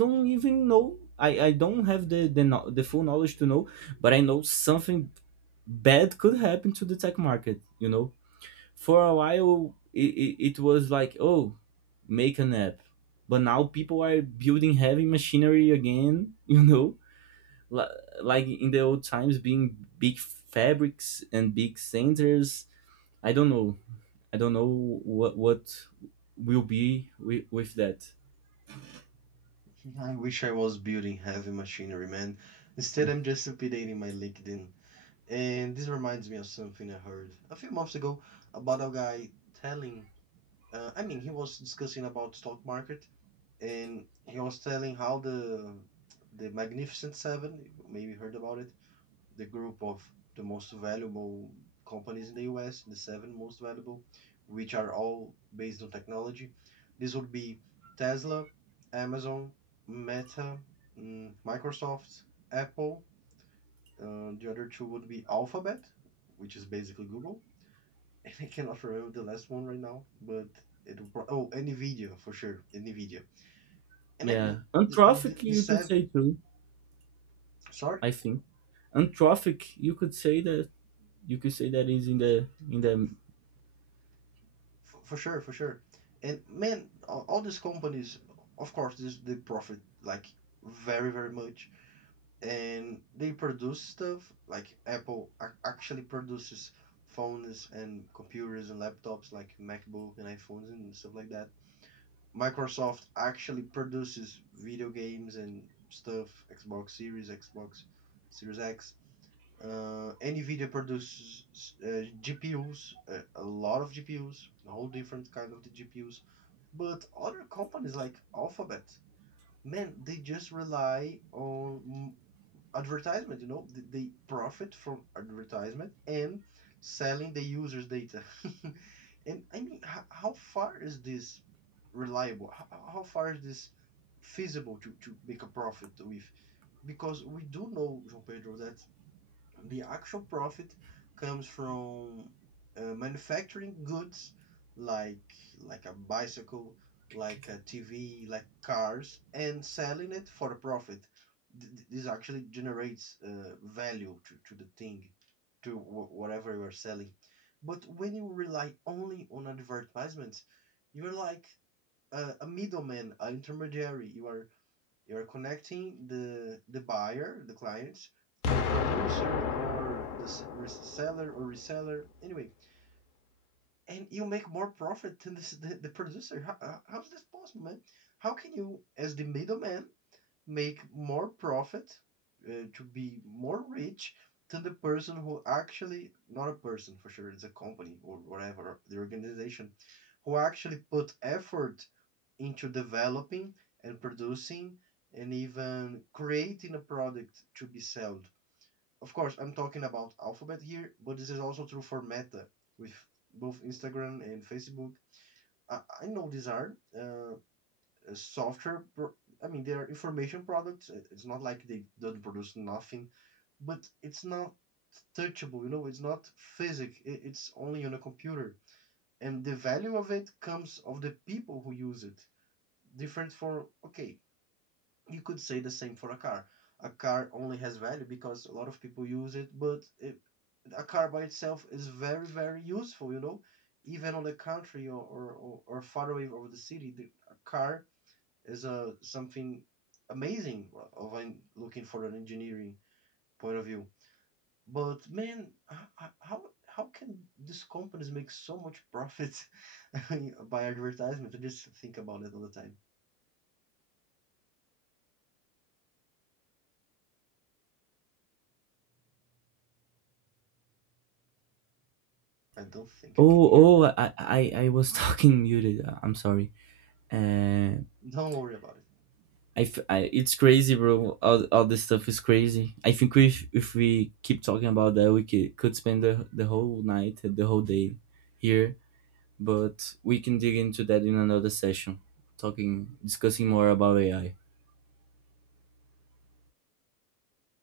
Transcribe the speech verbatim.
don't even know. I, I don't have the, the no- the full knowledge to know, but I know something bad could happen to the tech market. You know, for a while it, it, it was like, oh, make an app, but now people are building heavy machinery again. You know, Li- like in the old times, being big fabrics and big centers. I don't know. I don't know what what will be with, with that. I wish I was building heavy machinery, man. Instead, I'm just updating my LinkedIn. And this reminds me of something I heard a few months ago about a guy telling, uh, I mean, he was discussing about stock market, and he was telling how the the Magnificent Seven, you maybe heard about it, the group of the most valuable companies in the U S, the seven most valuable, which are all based on technology. This would be Tesla, Amazon, Meta, mm, Microsoft, Apple. Uh, the other two would be Alphabet, which is basically Google. And I cannot remember the last one right now, but it will pro- oh, Nvidia for sure, Nvidia. And I Yeah, mean, the, the, Anthropic the you could say seven. too. Sorry. I think Anthropic you could say that you could say that is in the in the For, for sure, for sure. And man, all, all these companies, of course, this they profit like very, very much, and they produce stuff like Apple ac- actually produces phones and computers and laptops like MacBook and iPhones and stuff like that. Microsoft actually produces video games and stuff, Xbox Series, Xbox Series X. Uh, NVIDIA produces uh, G P Us, uh, a lot of G P Us, a whole different kind of the G P Us. But other companies like Alphabet, man, they just rely on mm, advertisement. You know, Th- they profit from advertisement and selling the users' data. And I mean, how, how far is this reliable? How, how far is this feasible to, to make a profit with? Because we do know, João Pedro, that the actual profit comes from uh, manufacturing goods like like a bicycle, like a T V, like cars, and selling it for a profit. Th- th- This actually generates uh, value to, to the thing, to wh- whatever you are selling. But when you rely only on advertisements, you're like a, a middleman, an intermediary. You are you're connecting the the buyer, the clients, to the producer or the s- reseller or reseller. Anyway, and you make more profit than this, the, the producer. How, how- how's this possible, man? How can you, as the middleman, make more profit uh, to be more rich than the person who actually, not a person for sure, it's a company or whatever, the organization, who actually put effort into developing and producing and even creating a product to be sold. Of course, I'm talking about Alphabet here, but this is also true for Meta with both Instagram and Facebook. I, I know these are uh, uh, software. Pro- I mean, they are information products. uh, It's not like they don't produce nothing, but it's not touchable. You know, it's not physic. i- It's only on a computer, and the value of it comes of the people who use it. Different for okay, you could say the same for a car. A car only has value because a lot of people use it, but it, a car by itself is very, very useful, you know. Even on the country or, or, or, or far away over the city, the, a car is a, something amazing of an, looking for an engineering point of view. But man, h- h- how how can these companies make so much profit by advertisement? I just think about it all the time. I don't think I can Oh, hear. oh, I, I, I was talking muted. uh, I'm sorry. Uh, Don't worry about it. I, f- I- it's crazy, bro. All, all this stuff is crazy. I think if if we keep talking about that, we could, could spend the, the whole night, the whole day here. But we can dig into that in another session, talking, discussing more about A I.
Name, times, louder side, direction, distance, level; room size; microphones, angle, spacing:
voice 1, 0.0-5.1 5.7-8.1 8.4-11.5 12.1-12.7 13.3-16.9 17.7-20.2 20.5-22.6 23.2-23.7 24.3-25.8 26.4-27.9 28.7-28.9 74.2-76.4 78.0-78.4 78.9-80.6 81.2-83.1 263.2-266.5 267.1-267.8 269.6-278.0 278.4-278.7 279.4-282.0 282.4-284.3, right 12 dB, 65° right, 0.5 m, -25 dB
voice 2, 29.8-39.3 39.5-40.1 40.7-43.1 43.6-45.8 46.3-48.7 49.4-50.1 50.4-57.6 58.0-58.5 58.9-59.5 59.9-60.6 61.0-62.2 62.5-63.0 64.0-65.8 66.4-67.4 68.2-70.5 70.9-73.6 74.2-74.6 74.8-75.9 77.6-78.0 82.8-82.9 84.9-85.8 86.2-88.2 88.6-90.2 90.6-92.1 92.4-96.8 97.1-101.5 101.8-102.0 102.3-107.8 108.3-108.9 109.6-116.5 116.7-119.0 119.6-122.2 122.7-131.4 131.9-133.7 134.2-136.3 136.8-138.7 139.6-142.3 142.8-144.3 144.8-146.7 147.1-151.2 151.5-155.1 155.6-160.4 160.9-161.5 162.1-164.5 165.1-168.1 168.4-172.5 173.9-179.9 180.5-182.0 182.4-191.8 192.4-193.5 193.8-194.8 195.1-197.3 197.5-198.3 199.0-202.5 202.8-203.0 203.3-205.3 205.7-207.4 208.0-209.1 209.4-213.3 213.6-214.5 215.1-218.8 219.2-222.1 222.9-223.7 223.9-224.2 225.1-230.2 230.6-233.4 233.8-237.1 237.5-237.8 238.4-239.6 240.1-242.7 243.4-244.1 244.7-252.7 262.6-263.7 268.0-268.8, right 5 dB, 15° right, 0.7 m, -39 dB
Explosion, 168.4-171.4, left 6 dB, 70° left, 0.8 m, -32 dB
2.3 x 2.2 x 2.4 m
hypercardioid pair, 120°, 48 cm